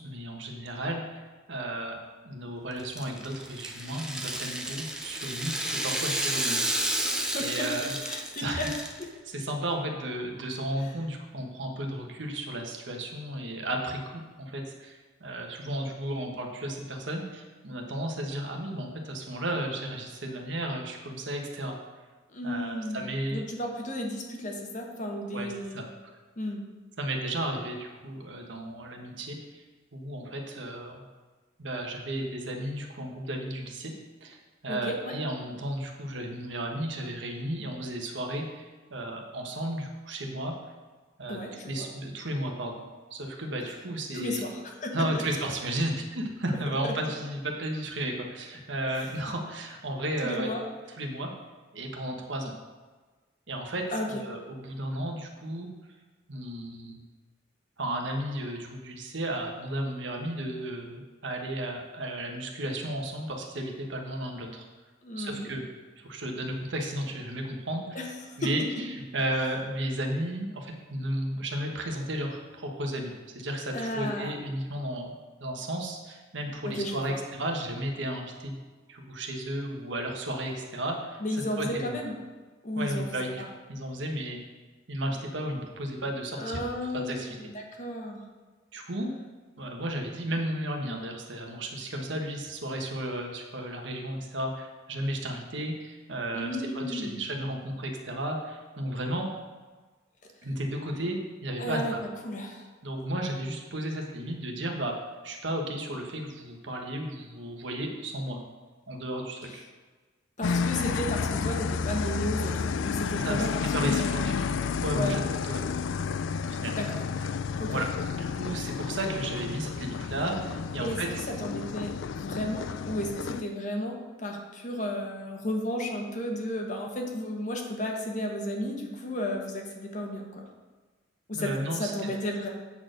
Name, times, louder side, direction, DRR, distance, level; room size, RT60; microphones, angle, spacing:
voice 1, 0.0-7.1 7.4-8.7 9.2-21.7 22.4-23.5 25.3-26.2 27.0-29.6 29.9-31.0 31.6-33.9 34.2-34.4 34.6-40.5 41.2-42.9 43.1-44.4 44.9-50.5 51.0-51.3 51.7-52.5 53.5-55.7 56.3-57.0 57.8-64.6 65.2-65.6 66.0-68.1 68.4-75.1 75.4-78.5 78.9-82.0 82.8-84.4 84.9-86.6 86.9-87.5 88.7-89.1 89.6-99.3 100.4-102.0 102.8-105.0 105.2-108.4 108.9-109.6 113.2-113.5 113.7-115.2 115.5-115.6 116.4-116.8 117.7-121.3 131.3-131.9, right 1 dB, 70° right, 2 dB, 1.3 m, -34 dB
Rattle (instrument), 2.8-9.0, right 1 dB, 5° right, 0.6 m, -31 dB
voice 2, 7.0-7.7 8.0-9.1 22.3-25.8 26.4-26.6 34.7-35.2 41.3-41.9 44.1-45.2 46.8-46.9 50.2-50.6 53.9-54.2 65.0-65.5 67.9-68.7 73.7-74.3 76.6-77.2 81.2-82.1 82.6-83.5 86.4-88.3 96.3-97.2 101.6-101.9 102.2-102.7 110.4-113.5 113.8-114.5 114.9-115.2 116.7-116.9 117.6-117.8 120.8-121.0 121.3-130.4 131.3-132.5, left 1 dB, 40° left, 2 dB, 1.2 m, -33 dB
sluggish motorcycles donkey and swifts marrakesh, 110.4-123.4, left 5 dB, 80° left, 0.3 m, -31 dB
8.5 x 4.3 x 6.4 m, 1.3 s
head